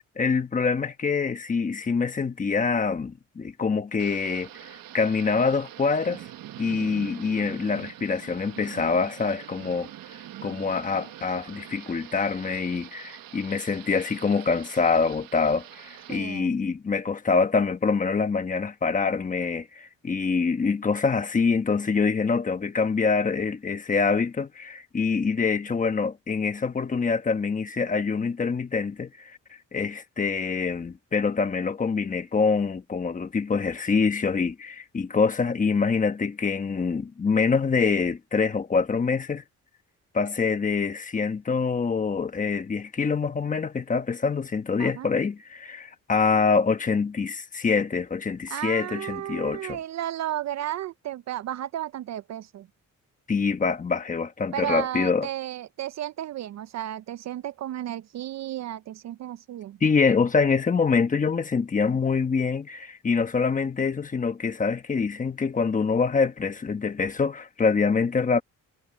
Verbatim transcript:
El problema es que sí, sí me sentía mm, como que caminaba dos cuadras y, y, eh, la respiración empezaba, ¿sabes? Como, como a, a- a dificultarme y, y me sentía así como cansado, agotado. Sí, Y, y me costaba también por lo menos en las mañanas pararme y, y cosas así. Entonces yo dije, no, tengo que cambiar el- ese hábito. Y, y de hecho, bueno, en esa oportunidad también hice ayuno intermitente, este, pero también lo combiné con, con otro tipo de ejercicios y, y cosas. Y imagínate que en menos de tres o cuatro meses pasé de ciento diez kilos más o menos, que estaba pesando ciento diez ajá. por ahí, a ochenta y siete, ochenta y siete, ochenta y ocho. Ay, lo lograste. ba- Bajaste bastante de peso. Sí, ba- bajé bastante Pero rápido. te, te sientes bien, o sea, te sientes con energía, te sientes así bien. Sí, eh, o sea, en ese momento yo me sentía muy bien y no solamente eso, sino que sabes que dicen que cuando uno baja de, pres- de peso relativamente rápido,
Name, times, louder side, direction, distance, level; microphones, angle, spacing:
voice 1, 0.2-6.2 6.6-9.9 10.4-29.3 29.7-39.4 40.1-49.8 53.3-55.3 59.8-68.4, left 5 dB, 25° left, 1.1 m, -25 dB
Thunder / Rain, 4.0-16.2, right 13 dB, 90° right, 1.2 m, -44 dB
voice 2, 16.1-16.5 44.8-45.1 48.5-52.7 54.5-59.8, right 12 dB, 55° right, 0.4 m, -33 dB
cardioid pair, 165°, 34 cm